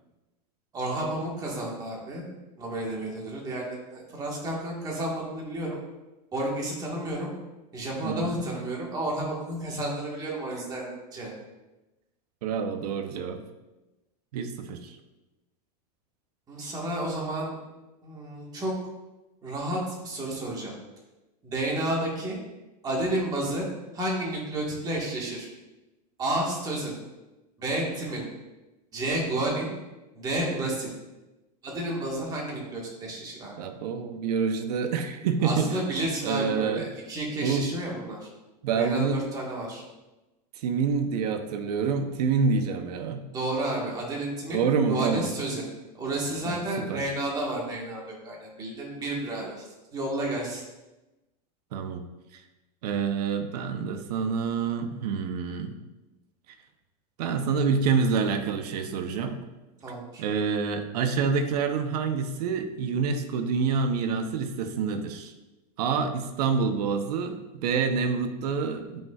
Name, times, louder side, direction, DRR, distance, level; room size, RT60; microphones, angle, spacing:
voice 1, 0.7-2.2 2.6-5.8 6.3-7.3 7.7-11.3 16.5-17.6 18.0-18.7 19.4-20.7 21.4-22.4 22.8-23.7 23.9-25.5 26.2-26.9 27.6-28.3 28.9-29.7 30.1-30.9 31.6-33.5 35.4-38.3 38.8-39.8 43.3-44.6 44.9-45.6 45.9-50.6 59.8-60.2, right 1 dB, 15° right, -2 dB, 1.5 m, -31 dB
voice 2, 8.0-8.3 12.4-13.4 14.3-15.0 33.6-35.8 36.2-36.9 37.4-37.7 38.6-39.2 40.6-43.2 44.5-45.3 46.5-47.0 51.7-52.0 52.3-52.4 52.8-55.7 57.2-59.4 60.2-65.3 65.8-69.0, right 5 dB, 65° right, 8 dB, 0.8 m, -27 dB
8.9 x 5.5 x 2.4 m, 1.0 s
supercardioid pair, 160°, 21 cm